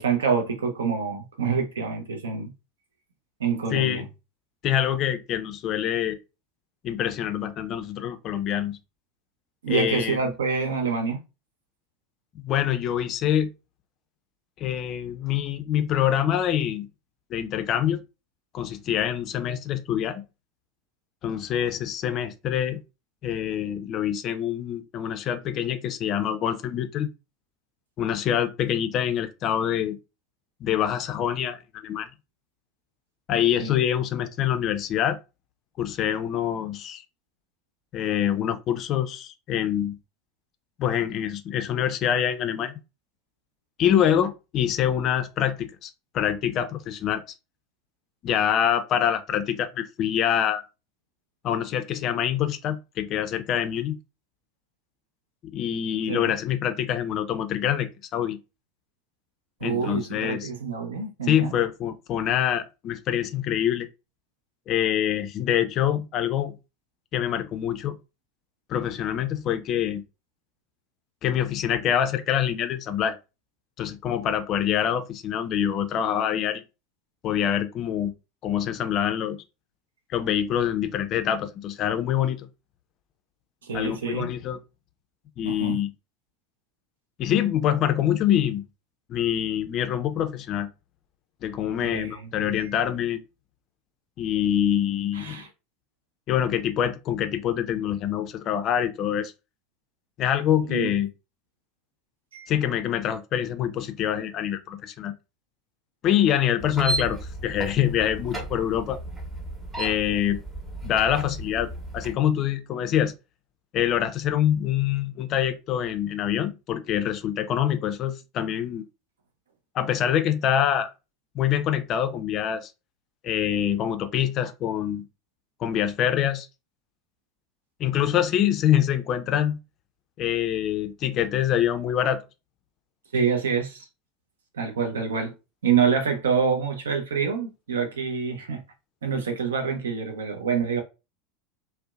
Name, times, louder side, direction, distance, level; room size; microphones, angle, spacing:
voice 1, 0.0-2.5 3.4-4.1 9.6-11.2 33.6-33.8 56.1-56.3 59.6-61.6 83.6-84.3 85.5-85.8 91.8-92.7 95.1-95.5 100.7-100.9 102.3-102.5 133.1-133.9 134.5-135.3 135.6-138.6 139.0-140.8, right 6 dB, 70° right, 0.5 m, -26 dB
voice 2, 3.7-4.0 4.6-6.2 6.8-8.8 9.7-10.3 12.3-13.5 14.6-16.9 17.3-18.0 18.5-20.2 21.2-22.8 23.2-27.1 28.0-30.0 30.6-32.1 33.3-35.2 35.8-37.0 37.9-40.0 40.8-42.7 43.8-47.2 48.2-50.6 51.4-54.0 55.5-58.4 59.6-60.5 61.3-63.9 64.7-66.5 67.1-68.0 68.7-70.0 71.2-73.2 73.8-76.6 77.2-78.1 78.4-79.4 80.1-82.4 83.7-84.6 85.4-85.9 87.2-88.6 89.1-90.7 91.4-93.2 94.2-95.4 96.3-99.3 100.2-101.1 102.5-105.1 106.0-109.0 109.8-110.4 110.8-111.7 111.9-113.1 113.7-118.8 119.8-120.9 121.3-122.7 123.2-125.0 125.6-126.5 127.8-129.6 130.2-132.2, left 10 dB, 40° left, 0.3 m, -25 dB
sound 1, 106.6-112.1, right 2 dB, 15° right, 0.8 m, -34 dB
2.6 x 2.0 x 2.3 m
figure-of-eight pair, 80°, 0 cm